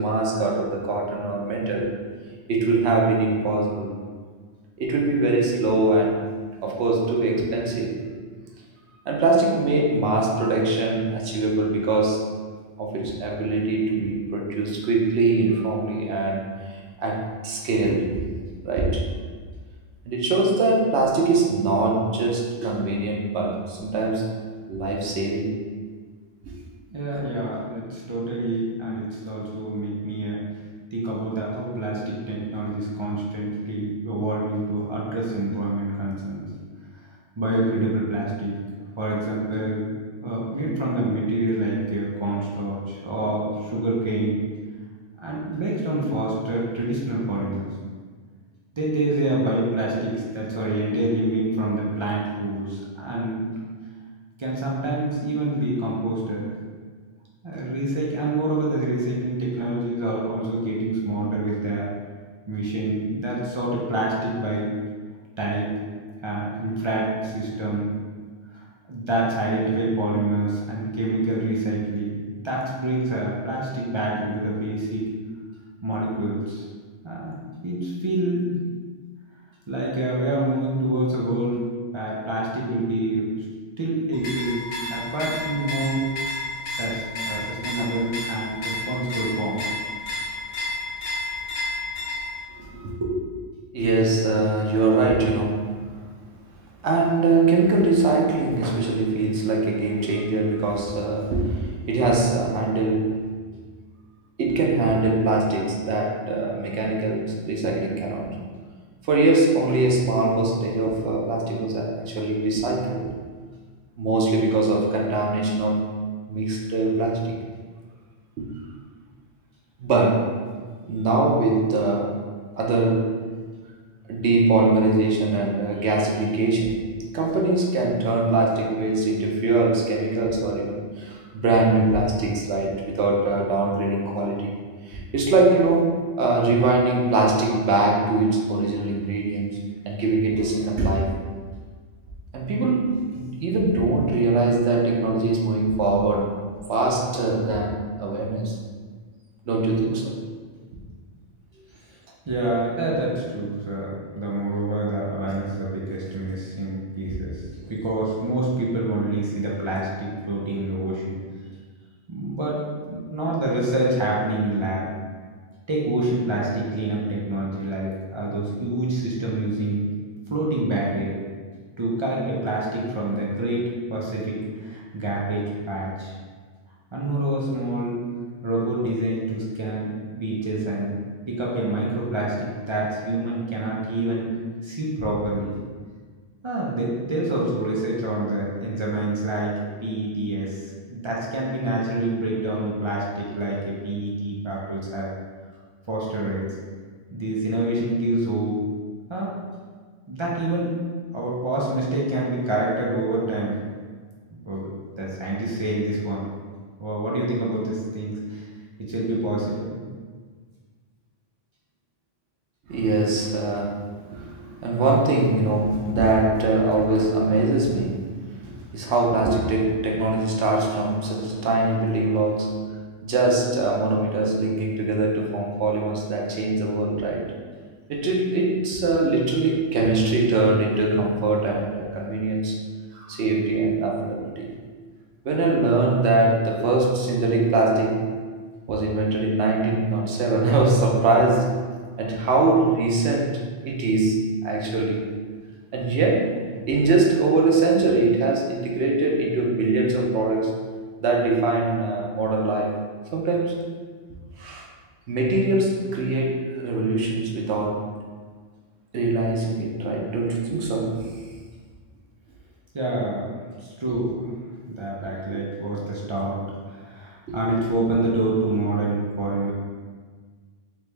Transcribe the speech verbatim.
mask out of the cotton or metal, it would have been impossible. It would be very slow and, of course, too expensive. And plastic made mass production achievable because of its ability to be produced quickly, uniformly, and at scale, right? And it shows that plastic is not just convenient but sometimes life saving. Yeah, that's totally, and it's also make me uh, think about the how plastic technology is constantly evolving to address environment concerns. Biodegradable plastic, for example, uh, made from the material like uh, cornstarch or sugarcane, and based on faster traditional polymers. Then there's a bioplastics that are entirely made from the plant foods and can sometimes even be composted. Uh, recyc- and moreover, the recycling technologies are also getting smarter with the machine that sort of plastic by tonic uh, infrared system that's identify polymers and chemical recycling that brings a plastic back into the basic molecules. Uh, it feel like uh, we are moving towards a world where plastic will be still exist, uh, but in more sus- uh, sustainable and responsible forms. Yes, uh, you are right, you know. And uh, chemical recycling especially feels like a game changer because uh, it has uh, handled it can handle plastics that uh, mechanical recycling cannot. For years, only a small percentage of uh, plastic was actually recycled, mostly because of contamination of mixed uh, plastic. But now, with uh, other depolymerization and uh, gasification, companies can turn plastic waste into fuels, chemicals, or even brand new plastics, right, without uh, downgrading quality. It's like, you know, uh, rewinding plastic back to its original ingredients and giving it a second life. And people even don't realize that technology is moving forward faster than awareness. Don't you think so? Yeah, that, that's true. So the moreover, the awareness is the biggest missing pieces because most people only see the plastic floating in the ocean, but not the research happening in lab. Take ocean plastic cleanup technology like uh, those huge system using floating barrier to collect the plastic from the Great Pacific garbage patch, and moreover small robot designed to scan beaches and pick up a microplastic that human cannot even see properly. Uh, there- there's also research on the enzymes like P E T S that can be naturally break down the plastic like a P E T bottles have phosphorides. This innovation gives hope uh, that even our past mistake can be corrected over time. Oh, the scientists saying this one. Wha- What do you think about these things? Which will be possible? Yes, uh, and one thing, you know, that uh, always amazes me is how plastic te- technology starts from such tiny building blocks, just uh, monometers linking together to form polymers that change the world, right? It, it it's uh, literally chemistry turned into comfort and uh, convenience, safety and affordability. When I learned that the first synthetic plastic was invented in nineteen oh seven, I was surprised at how recent it is actually. And yet, in just over a century, it has integrated into billions of products that define uh, modern life. Sometimes materials create revolutions without realizing it, right? Don't you think so? Yeah, it's true. The backlight was the start, and it's opened the door to modern polymer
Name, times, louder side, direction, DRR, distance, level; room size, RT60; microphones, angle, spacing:
voice 1, 0.0-2.0 2.5-4.0 4.8-6.2 6.6-8.0 8.9-12.2 12.8-18.3 18.6-19.1 20.0-24.3 24.7-25.5 92.6-92.9 93.7-95.8 96.8-103.2 104.4-108.4 109.0-113.1 114.0-115.9 116.3-117.4 119.8-120.3 120.8-122.2 122.6-123.1 124.1-126.8 127.1-134.5 134.9-139.5 139.9-141.1 142.3-146.3 146.7-148.6 149.5-150.2 157.0-157.2 157.6-157.7 212.7-218.1 218.4-222.5 223.0-227.3 227.9-232.6 232.9-234.5 235.2-238.1 238.7-241.6 242.0-243.3 243.6-245.0 245.7-250.6 251.0-252.8 253.1-253.6 254.4-254.7 255.1-257.8 258.9-261.0 265.3-265.4 267.3-267.4, right 3 dB, 65° right, -1 dB, 0.9 m, -22 dB
voice 2, 26.9-30.4 30.9-36.4 37.4-38.6 39.0-39.9 40.2-44.4 45.2-47.7 48.7-53.5 54.4-56.5 57.4-61.9 62.5-64.7 65.4-65.7 66.2-67.9 68.5-75.1 75.8-76.6 77.0-77.3 77.6-78.6 79.7-83.3 83.8-84.6 84.9-86.0 86.7-89.7 93.0-93.1 151.9-152.0 152.3-157.4 157.7-161.2 162.1-162.6 162.9-164.9 165.7-169.9 170.3-171.2 171.8-176.2 176.9-178.0 178.4-180.9 181.3-184.3 184.6-185.6 186.4-189.5 189.8-195.1 195.9-196.5 197.1-198.6 199.1-199.3 200.1-200.7 201.1-203.6 204.3-204.7 205.0-206.2 206.8-208.5 208.8-209.8 262.7-263.3 263.6-264.3 264.7-266.4 266.7-269.5, right 2 dB, 50° right, -4 dB, 0.3 m, -26 dB
sound 1, 84.1-92.4, left 2 dB, 65° left, 1.0 m, -31 dB
3.4 x 3.0 x 3.2 m, 1.5 s
omnidirectional pair, 1.3 m